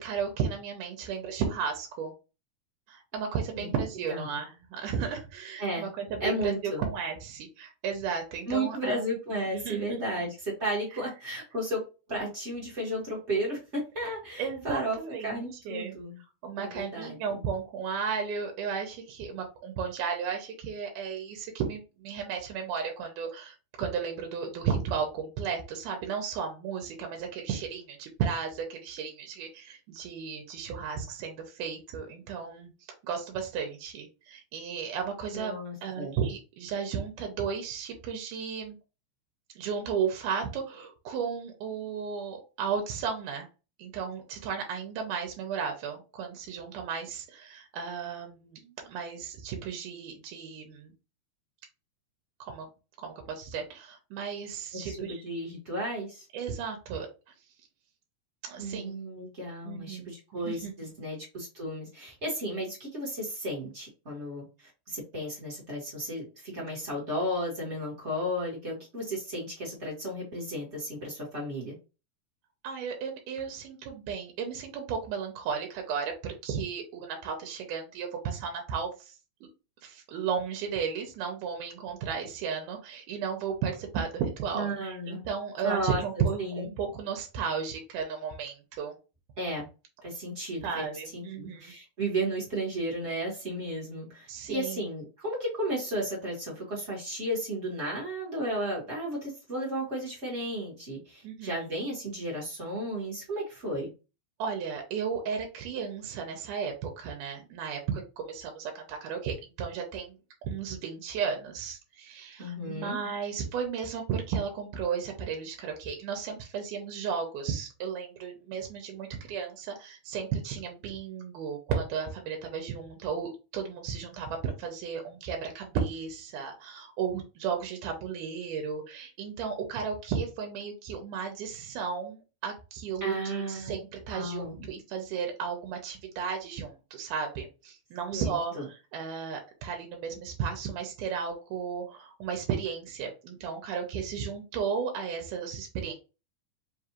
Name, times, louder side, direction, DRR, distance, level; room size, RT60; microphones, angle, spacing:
voice 1, 0.0-2.1 2.9-9.1 9.6-9.8 10.9-11.0 14.4-15.9 16.4-38.8 39.6-43.5 43.8-50.9 52.4-52.7 53.0-55.2 56.3-57.1 58.4-58.9 59.6-60.1 60.4-60.7 72.6-79.2 79.8-88.9 90.6-91.7 94.3-94.8 101.2-101.6 104.4-110.2 110.4-145.9, right 6 dB, 85° right, 3 dB, 2.3 m, -34 dB
voice 2, 4.1-4.4 5.6-5.9 6.2-6.8 8.5-11.8 12.1-15.0 15.2-16.2 16.6-17.4 35.3-36.2 54.7-56.3 58.6-71.7 84.5-85.2 85.6-86.0 86.4-86.6 89.4-89.7 90.0-90.8 91.1-103.9 112.4-113.0 133.0-133.8 134.1-134.7 138.1-138.7, right 1 dB, 35° right, -4 dB, 1.1 m, -34 dB
5.2 x 2.5 x 2.9 m, 0.31 s
omnidirectional pair, 3.6 m